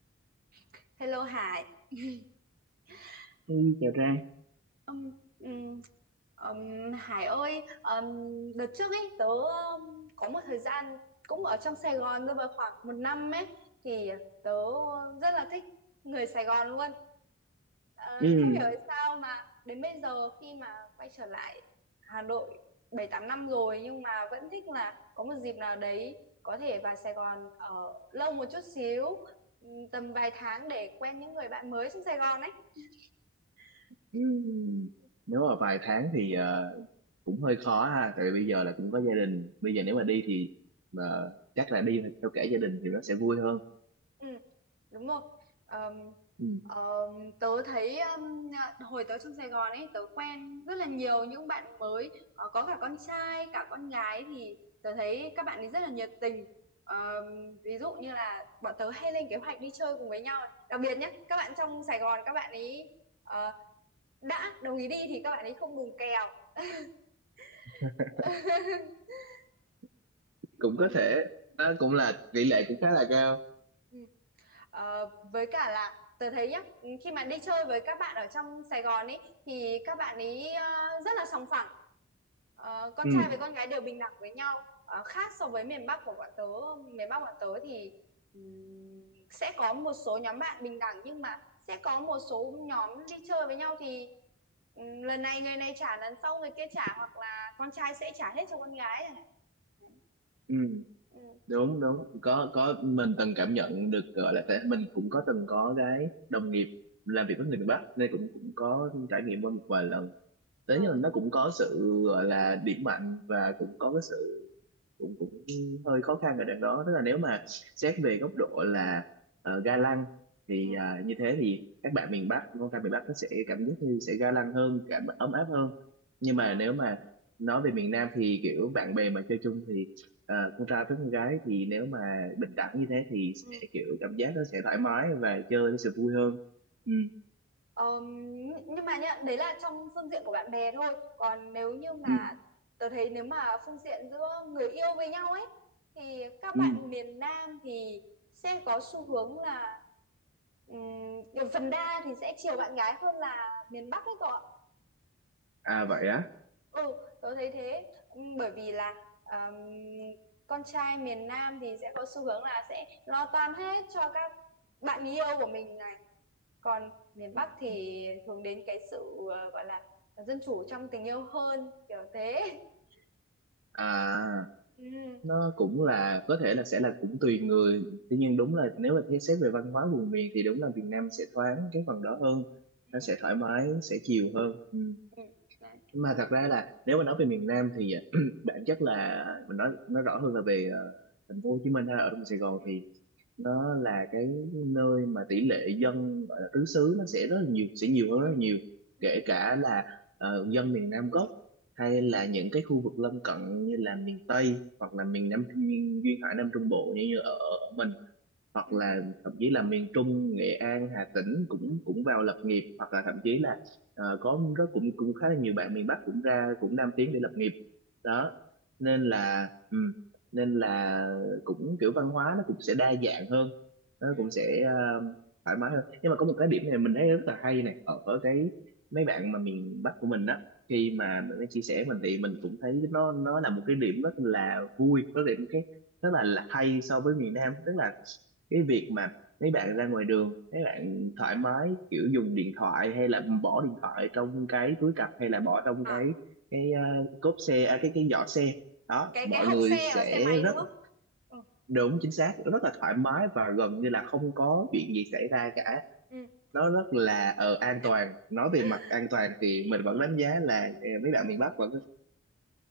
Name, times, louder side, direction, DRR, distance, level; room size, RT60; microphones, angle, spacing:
voice 1, 1.0-2.2 2.9-3.3 4.9-5.1 5.4-5.9 6.4-13.5 13.8-15.6 16.0-17.0 18.0-21.6 22.1-22.6 22.9-26.1 26.4-29.2 29.6-33.1 33.6-33.8 44.2-44.4 44.9-45.3 45.7-46.1 46.7-52.1 52.4-54.6 54.8-56.4 56.9-62.9 63.3-63.6 64.2-66.9 67.4-67.8 68.2-69.4 70.8-71.0 71.9-72.0 73.9-74.1 74.5-79.2 79.5-81.7 82.6-87.9 88.3-91.4 91.7-94.1 94.8-99.2 99.8-99.9 101.2-101.4 110.7-111.0 120.6-120.8 126.3-126.6 133.5-133.6 137.8-142.3 142.8-145.5 146.0-148.0 148.4-149.8 150.7-154.4 155.9-156.0 156.7-159.0 159.3-160.2 160.5-164.3 164.8-166.0 166.6-169.8 170.2-172.6 174.8-175.2 183.0-183.1 185.2-185.3 185.6-185.8 198.2-198.4 208.7-208.8 224.1-224.3 245.8-246.0 249.1-250.7 251.3-251.4 256.1-256.3 258.5-258.9, right 2 dB, 45° right, 7 dB, 2.3 m, -35 dB
voice 2, 3.5-4.2 18.2-18.6 34.1-34.9 35.3-36.9 37.3-40.5 40.9-43.6 46.4-46.6 67.8-68.1 70.6-71.3 71.6-73.4 83.0-83.3 100.5-100.8 101.5-106.7 107.1-110.1 110.7-114.5 115.0-119.1 119.4-120.1 120.5-125.7 126.2-127.0 127.4-136.4 136.9-137.1 142.1-142.3 146.5-146.8 155.6-156.3 173.7-174.5 175.2-182.4 182.9-185.0 185.9-191.0 191.3-192.8 193.4-198.6 199.0-201.3 201.8-208.0 208.5-213.6 214.0-217.6 218.0-218.3 218.8-219.9 220.3-223.5 224.0-225.1 225.5-228.5 228.9-230.4 230.7-235.6 236.0-238.2 238.5-239.1 239.4-246.1 246.5-248.6 248.9-250.6 251.7-255.8 256.5-261.8, right 3 dB, 80° right, 11 dB, 0.9 m, -29 dB
25.0 x 18.5 x 8.8 m, 0.68 s
head